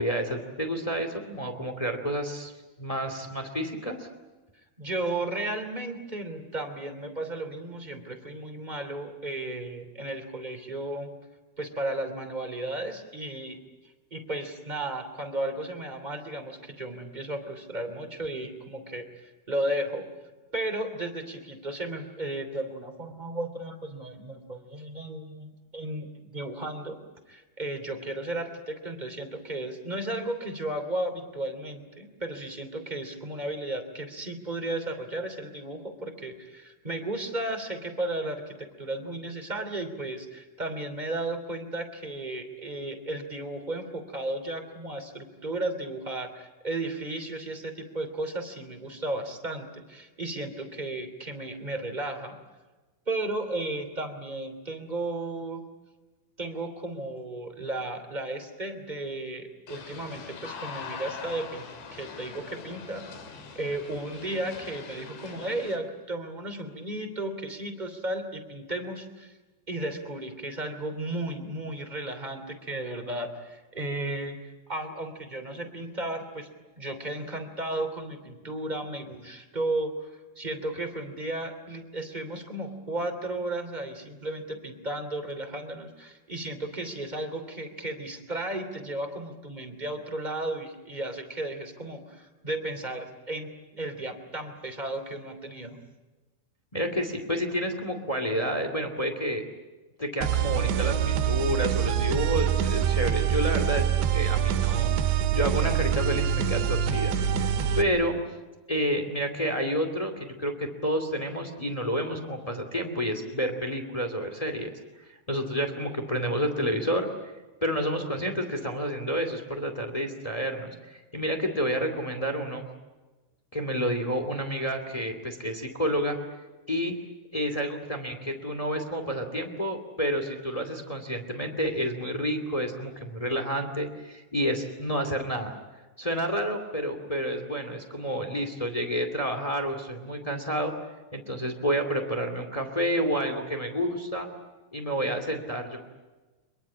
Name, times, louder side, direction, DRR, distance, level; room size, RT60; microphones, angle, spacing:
voice 1, 0.0-2.5 2.8-4.1 96.7-99.4 100.0-103.9 104.1-107.1 107.4-107.5 107.7-108.2 108.7-114.7 115.3-117.3 117.6-122.7 123.5-126.2 126.7-126.9 127.3-135.5 136.0-140.7 141.1-144.3 144.7-145.8, equal, 40° left, 4 dB, 0.4 m, -29 dB
voice 2, 4.8-11.1 11.6-13.6 14.1-20.1 20.5-27.0 27.3-52.4 53.1-55.6 56.4-63.0 63.5-69.4 69.7-74.4 74.7-76.5 76.8-95.8, right 1 dB, 15° right, 5 dB, 1.8 m, -34 dB
sound 1, 59.7-65.8, left 5 dB, 60° left, 4.8 m, -42 dB
sound 2, 100.2-107.8, right 9 dB, 75° right, 3.4 m, -25 dB
25.5 x 23.0 x 8.6 m, 1.2 s
omnidirectional pair, 5.6 m